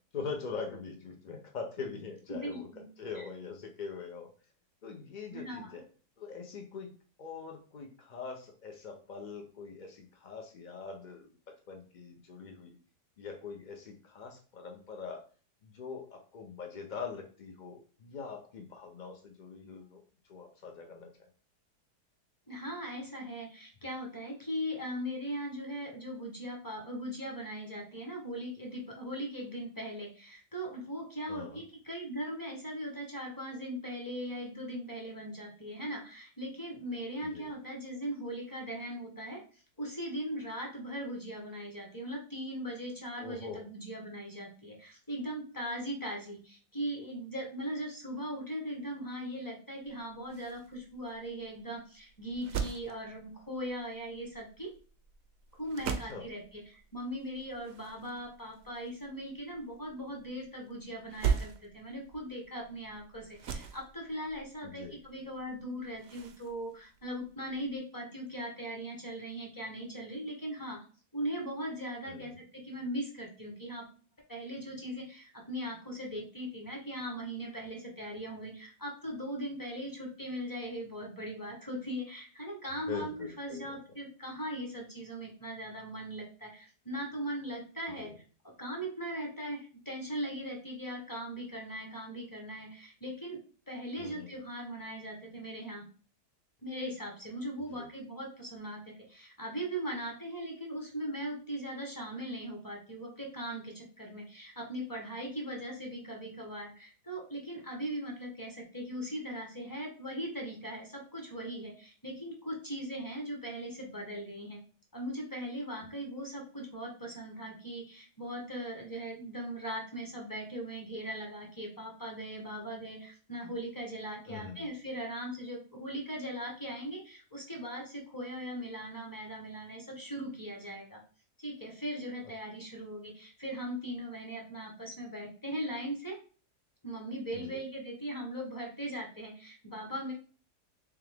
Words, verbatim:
चोरा-चोरा के बीच-बीच में खाते भी हैं, चाहे वो बिल्कुल। कच्चे हों या सिके हुए हों। तो ये जो चीज़ है, हाँ। तो ऐसी कोई और कोई ख़ास ऐसा पल, कोई ऐसी ख़ास याद बचपन की जुड़ी हुई या कोई ऐसी ख़ास परंपरा जो आपको मज़ेदार लगती हो या आपकी भावनाओं से जुड़ी हुई हो, जो आप साझा करना चाहें? हाँ, ऐसा है। क्या होता है कि अ, मेरे यहाँ जो है जो गुजिया पा गुजिया बनाई जाती है ना होली के दीप होली के एक दिन पहले, तो वो क्या होती है हाँ, कि कई घरों में ऐसा भी होता है चार पाँच दिन पहले या एक दो दिन पहले बन जाती है, है ना? लेकिन मेरे यहाँ जी। क्या होता है जिस दिन होलिका दहन होता है, उसी दिन रात भर गुजिया बनाई जाती है। मतलब तीन बजे चार बजे ओहो! तक गुजिया बनाई जाती है, एकदम ताज़ी-ताज़ी कि एक ज मतलब जब सुबह उठे तो एकदम हाँ, ये लगता है कि हाँ, बहुत ज़्यादा खुशबू आ रही है एकदम घी की और खोया-वोया ये सब की खूब महक अच्छा। आती रहती है। मम्मी मेरी और बाबा, पापा ये सब मिल के ना बहुत-बहुत देर तक गुजिया बनाया करते थे। मैंने खुद देखा अपनी आँखों से। अब तो फ़िलहाल ऐसा होता है जी। कि कभी-कभार दूर रहती हूँ तो मतलब उतना नहीं देख पाती हूँ क्या तैयारियाँ चल रही हैं, क्या नहीं चल रही। लेकिन हाँ, उन्हें बहुत ज़्यादा कह हुँ। सकते हैं कि मैं मिस करती हूँ कि हाँ, पहले जो चीज़ें अपनी आँखों से देखती थी ना कि हाँ, महीने पहले से तैयारियाँ हो रही, अब तो दो दिन पहले ही छुट्टी मिल जाए यही बहुत बड़ी बात होती है। है ना? काम-वाम में बिल्कुल, फँस सही जाओ बात तो है। फिर कहाँ ये सब चीज़ों में इतना ज़्यादा मन लगता है। ना तो मन लगता है जी। और काम इतना रहता है, टेंशन लगी रहती है कि यार काम भी करना है, काम भी करना है। लेकिन पहले जो हुँ, त्योहार मनाए जाते थे मेरे यहाँ मेरे हिसाब से मुझे वो जी। वाक़ई बहुत पसंद आते थे। अभी भी मनाते हैं लेकिन उसमें मैं उतनी ज़्यादा शामिल नहीं हो पाती हूँ अपने काम के चक्कर में, अपनी पढ़ाई की वज़ह से भी कभी-कभार। तो लेकिन अभी भी मतलब कह सकते हैं कि उसी तरह से है, वही तरीका है, सब कुछ वही है। लेकिन कुछ चीज़ें हैं जो पहले से बदल गई हैं। और मुझे पहले वाक़ई वो सब कुछ बहुत पसंद था कि बहुत अ, जो है एकदम रात में सब बैठे हुए हैं घेरा लगा के, पापा गए, बाबा गए, ना होलिका जला के हुँ, आते हुँ। हैं, फिर आराम से जो होलिका जला के आएँगे, उसके बाद से खोया-वोया मिलाना, मैदा मिलाना, ये सब शुरू किया जाएगा। ठीक है? फिर जो है तैयारी शुरू होगी। फिर हम तीनों बहनें अपना आपस में बैठते हैं लाइन से, मम्मी जी। बेल-बेल के देती है, हम लोग भरते जाते हैं। बाबा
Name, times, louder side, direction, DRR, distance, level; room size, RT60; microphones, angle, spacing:
voice 1, 0.1-4.3 4.8-5.8 6.2-6.9 7.2-11.3 11.7-12.8 13.2-15.2 15.6-20.0 20.3-21.3 31.3-31.6 37.2-37.5 43.2-43.7 55.9-56.3 64.6-65.0 72.1-72.4 82.9-83.7 87.9-88.1 94.0-94.4 97.7-97.9 124.3-124.7 137.3-137.6, left 5 dB, 75° left, 3 dB, 0.4 m, -43 dB
voice 2, 2.3-2.9 3.2-3.3 5.3-5.8 22.5-54.7 55.6-70.8 71.1-73.9 74.3-88.1 88.6-93.4 93.7-95.9 96.6-114.6 114.9-131.0 131.4-136.2 136.8-140.1, equal, 20° left, 0 dB, 0.6 m, -39 dB
sound 1, 49.8-67.8, right 7 dB, 70° right, 0.6 m, -41 dB
3.5 x 3.4 x 3.4 m, 0.39 s
omnidirectional pair, 1.7 m